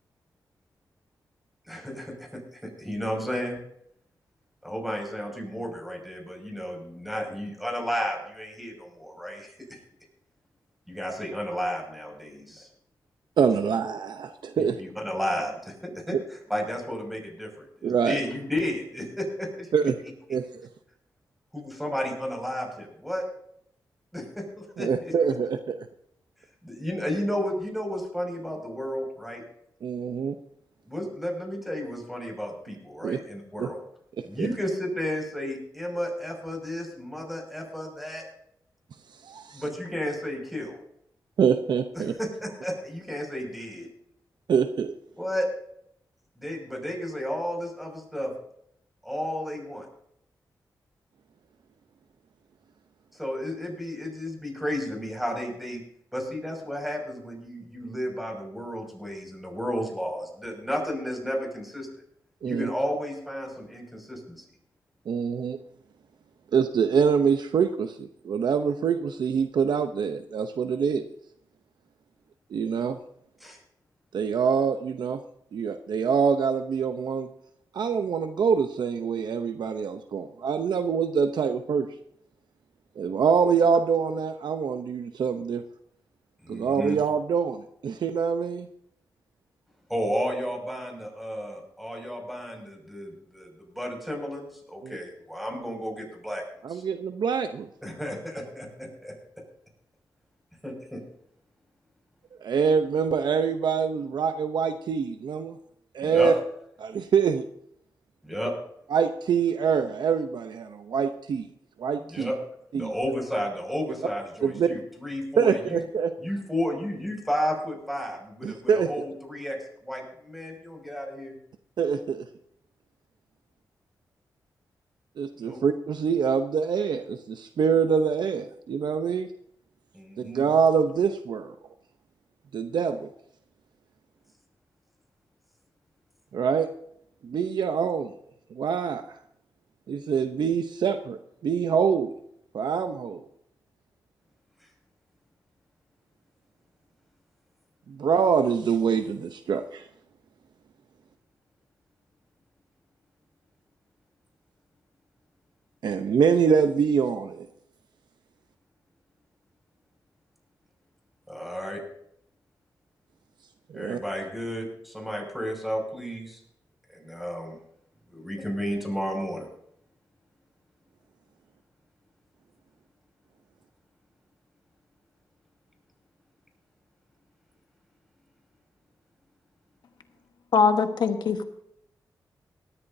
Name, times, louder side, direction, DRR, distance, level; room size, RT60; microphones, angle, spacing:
voice 1, 1.7-3.6 4.6-9.8 10.9-12.7 14.6-16.2 16.5-19.7 21.5-23.2 24.1-25.1 26.6-29.4 30.9-33.8 34.3-38.2 39.5-40.8 41.9-43.9 45.2-45.5 46.4-48.3 49.0-49.9 53.1-55.8 56.1-61.9 62.4-64.4 73.4-73.6 86.4-87.0 89.9-93.5 93.7-96.4 96.7-96.8 97.8-99.1 100.6-101.0 106.0-106.4 108.2-108.5 112.1-112.4 112.7-115.8 116.2-119.6 119.8-121.3 125.4-125.6 129.9-130.4 161.3-161.8 163.7-166.4 166.9-167.6 168.1-169.5, equal, ahead, 1 dB, 6.0 m, -32 dB
voice 2, 13.4-14.8 16.1-16.2 17.8-18.2 19.7-19.9 20.3-20.4 24.8-25.8 29.8-30.4 33.0-33.2 33.6-33.7 34.4-34.5 39.2-39.6 41.4-42.1 44.5-44.9 62.4-62.7 65.1-65.6 66.5-71.0 72.5-73.0 74.1-75.2 75.5-77.3 77.7-81.9 83.0-85.6 86.5-88.7 94.8-95.0 96.6-97.7 102.4-105.6 105.9-106.3 106.8-107.4 108.9-111.5 111.8-112.3 112.7-112.9 114.4-114.7 115.4-116.1 118.4-118.9 121.8-122.3 125.2-129.3 130.2-131.5 132.5-133.1 136.3-136.7 137.2-138.1 138.5-139.0 139.9-142.1 142.5-143.2 147.9-149.9 155.8-157.5 163.7-164.0, right 6 dB, 75° right, 8 dB, 0.7 m, -25 dB
voice 3, 180.5-181.4, left 5 dB, 80° left, 7 dB, 1.3 m, -22 dB
18.5 x 14.0 x 2.7 m, 0.72 s
cardioid pair, 75°, 8 cm